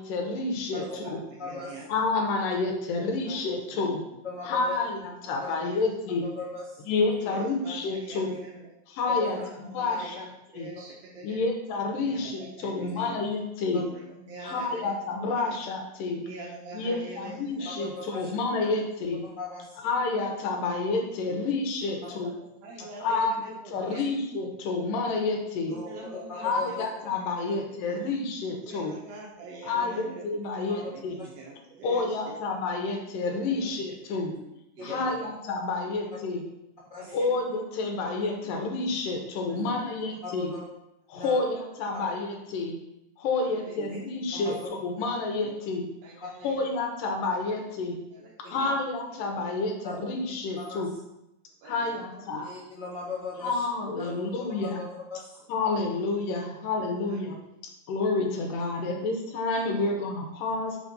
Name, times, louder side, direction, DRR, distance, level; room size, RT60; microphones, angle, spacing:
voice 1, 0.0-1.2 1.9-4.0 4.4-5.0 5.2-6.3 6.9-8.4 8.9-10.3 10.5-10.7 11.2-13.8 14.4-16.2 16.7-19.2 19.8-22.3 23.0-25.7 26.4-28.9 29.6-31.1 31.8-34.3 34.8-36.4 37.1-40.5 41.1-42.8 43.2-44.6 44.8-45.9 46.4-48.0 48.5-50.9 51.6-52.5 53.4-54.8 55.5-57.4 57.9-60.8, left 3 dB, 80° left, 2 dB, 2.5 m, -29 dB
voice 2, 0.5-1.9 2.9-4.0 5.1-5.3 5.6-5.8 7.2-8.6 9.3-10.3 10.5-11.4 12.0-13.2 14.1-15.1 15.4-15.6 16.2-17.7 22.1-22.3 22.6-24.1 25.6-26.8 27.3-27.5 28.6-30.3 30.9-32.4 33.5-33.8 34.0-34.2 34.8-35.3 37.0-37.4 39.5-39.9 43.4-43.8 45.4-45.5 46.0-46.7 48.1-48.7 51.6-52.0 57.1-57.2 59.8-59.9, right 3 dB, 80° right, -2 dB, 1.4 m, -44 dB
voice 3, 1.4-1.8 4.2-4.7 5.4-5.5 6.3-6.9 9.1-9.3 9.9-10.0 12.7-12.9 13.7-13.8 14.4-14.5 17.8-18.3 19.2-19.9 21.3-21.5 22.0-22.1 23.0-23.1 23.8-24.0 25.7-26.8 30.6-30.8 31.2-31.3 34.8-35.0 36.9-37.2 39.5-39.7 40.2-40.6 41.1-41.4 41.9-42.0 43.8-44.0 44.3-44.7 48.6-48.8 49.8-49.9 50.6-50.8 52.3-53.6 54.0-55.4, left 3 dB, 50° left, -10 dB, 0.5 m, -39 dB
5.5 x 4.0 x 5.1 m, 0.87 s
omnidirectional pair, 4.0 m